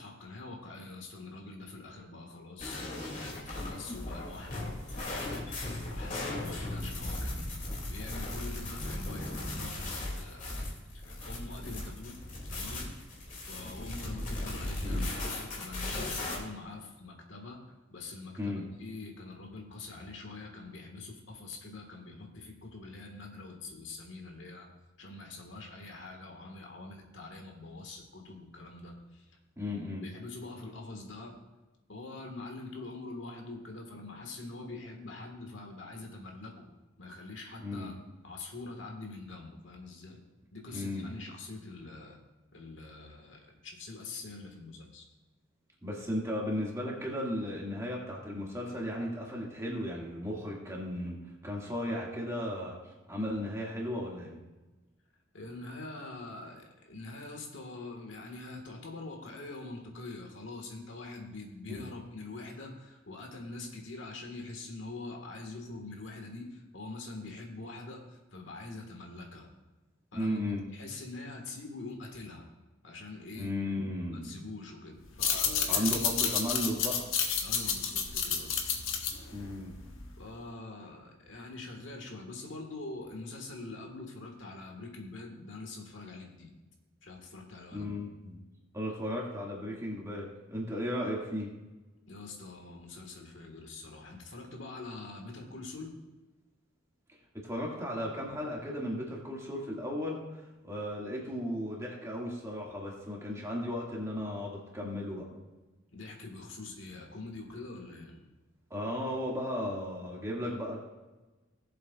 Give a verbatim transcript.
حقا هي واقعية اصلا الراجل ده في الاخر بقى خلاص بس وبقى لوحده بيعمل كل اللي فاهم كويس امه قاتل كابول فامه كانوا معاه في مكتبة بس المكتبة امم دي كان الراجل قاسي عليه شوية كان بيحبسه في قفص كده كان بيحط فيه الكتب اللي هي النادرة والس- والثمينة اللي هي عشان ما يحصلهاش أي حاجة وعامل عوامل التعرية ما تبوظش الكتب والكلام ده امم بيحبسه بقى في القفص ده هو المعلم طول عمره لوحده وكده فلما حس ان هو بيحب حد فبقى عايز يتملكه ما يخليش حتى امم عصفورة تعدي من جنبه فاهم ازاي؟ دي قصة يعني امم شخصية ال ال الشخصية الأساسية اللي في المسلسل. بس انت بالنسبة لك كده ال- النهاية بتاعت المسلسل يعني اتقفلت حلو، يعني المخرج كان كان صايع كده، عمل نهاية حلوة ولا ايه؟ النهاية النهاية يا اسطى يعني تعتبر واقعية ومنطقية خلاص انت واحد بي- امم بيهرب من الوحدة وقتل ناس كتير عشان يحس ان هو عايز يخرج من الوحدة دي هو مثلا بيحب واحدة فبيبقى عايز يتملكها فلما امم بيحس ان هي هتسيبه يقوم قاتلها عشان ايه ما امم تسيبوش وكده عنده حب تملك بقى. ايوه بالظبط كده امم ف يعني شغال شوية بس برضو المسلسل اللي قبله اتفرجت على بريكنج باد ده انا لسه متفرج عليه جديد مش عارف اتفرجت عليه ولا لا امم انا اتفرجت على بريكنج باد، انت ايه رأيك فيه؟ يا اسطى مسلسل فاجر الصراحة انت اتفرجت بقى على بيتر كول سول اتفرجت على كام حلقة كده من بيتر كول سول في الاول، آه لقيته ضحك قوي الصراحة، بس ما كانش عندي وقت ان انا اقعد اكمله بقى. ضحك بخصوص ايه كوميدي وكده ولا ايه اه هو بقى جايب لك بقى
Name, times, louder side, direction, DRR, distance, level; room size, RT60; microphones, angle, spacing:
voice 1, 0.0-2.8 3.3-4.8 5.0-10.7 11.0-12.2 12.5-12.9 13.4-17.6 17.9-24.7 25.0-29.3 30.0-31.4 31.9-36.7 37.0-37.9 38.2-40.2 40.5-42.2 42.5-45.0 55.3-69.5 70.1-70.4 70.7-72.5 72.8-73.5 74.1-76.3 77.4-78.6 80.2-86.5 87.0-87.8 92.1-96.0 105.9-108.3, left 3 dB, 65° left, 2 dB, 1.6 m, -44 dB
sound 1, 2.6-16.4, left 1 dB, 40° left, 2.4 m, -37 dB
voice 2, 29.6-30.1 37.6-37.9 40.7-41.1 45.8-51.2 51.4-52.8 53.1-54.4 61.7-61.9 70.1-70.6 73.4-74.3 75.7-77.1 79.3-79.7 87.7-88.4 88.7-91.5 97.4-105.3 108.7-110.8, left 1 dB, 15° right, -3 dB, 2.0 m, -35 dB
sound 2, 75.1-80.2, left 7 dB, 85° left, 1.3 m, -30 dB
18.0 x 7.6 x 2.4 m, 1.1 s
head